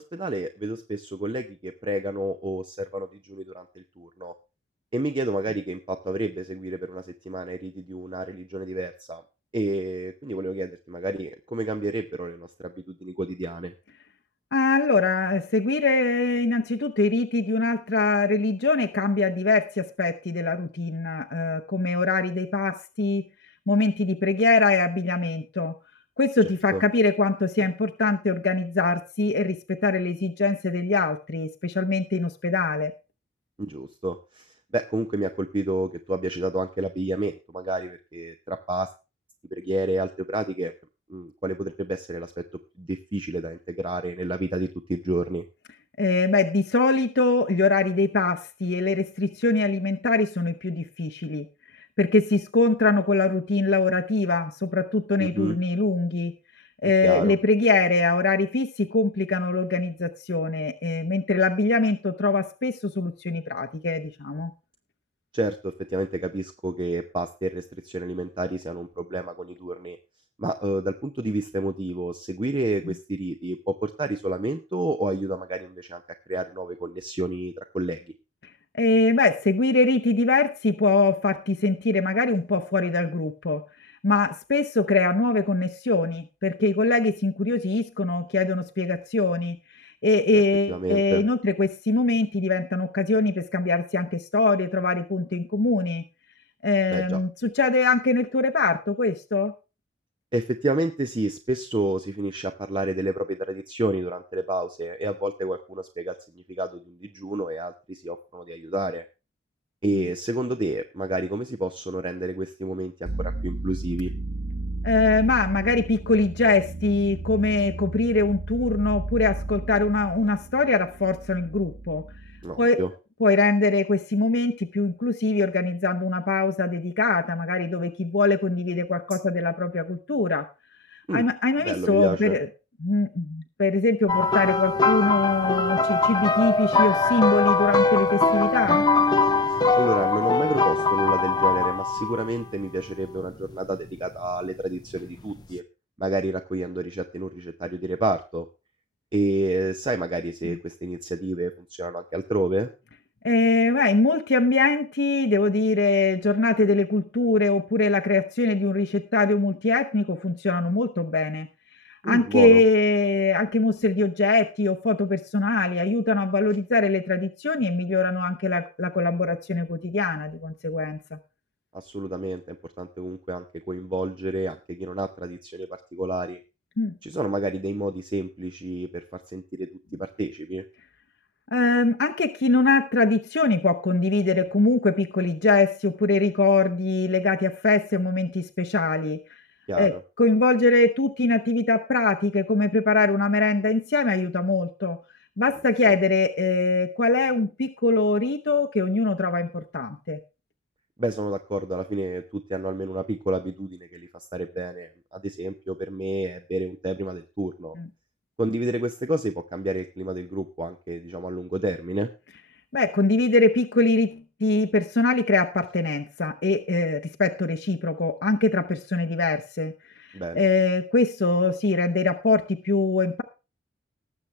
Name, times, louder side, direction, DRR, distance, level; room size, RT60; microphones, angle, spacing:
voice 1, 0.0-4.3 4.9-9.2 9.5-13.7 26.7-26.8 27.6-27.7 33.6-38.9 39.5-40.7 41.1-42.4 42.8-45.4 55.2-55.6 56.8-57.3 65.3-70.0 70.4-76.0 76.3-78.0 90.3-91.2 96.9-97.2 100.3-106.2 106.5-109.0 109.8-114.1 122.4-122.9 129.1-129.2 131.1-131.2 131.6-132.4 139.5-145.6 146.0-148.5 149.1-152.7 162.0-162.6 171.7-176.4 177.0-179.7 180.0-180.6 189.7-190.0 201.0-207.7 208.4-212.1 220.1-220.5, right 1 dB, 25° right, 8 dB, 0.7 m, -29 dB
voice 2, 14.5-23.2 23.7-25.7 26.2-32.9 46.0-51.4 52.0-56.3 56.8-64.5 78.8-83.6 84.0-89.6 89.8-96.0 96.6-99.5 109.9-110.0 114.8-122.0 122.6-122.8 123.2-130.5 131.1-132.5 132.8-138.8 150.4-150.6 153.2-161.5 162.1-171.2 176.8-176.9 181.5-189.2 189.8-195.0 195.4-200.2 212.7-219.7 220.3-223.2, left 3 dB, 75° left, 5 dB, 0.8 m, -22 dB
sound 1, 113.1-122.6, right 2 dB, 60° right, 0.8 m, -34 dB
sound 2, 134.1-142.3 143.2-143.4 145.3-145.4, left 4 dB, 25° left, 0.6 m, -21 dB
19.5 x 7.4 x 3.2 m, 0.29 s
head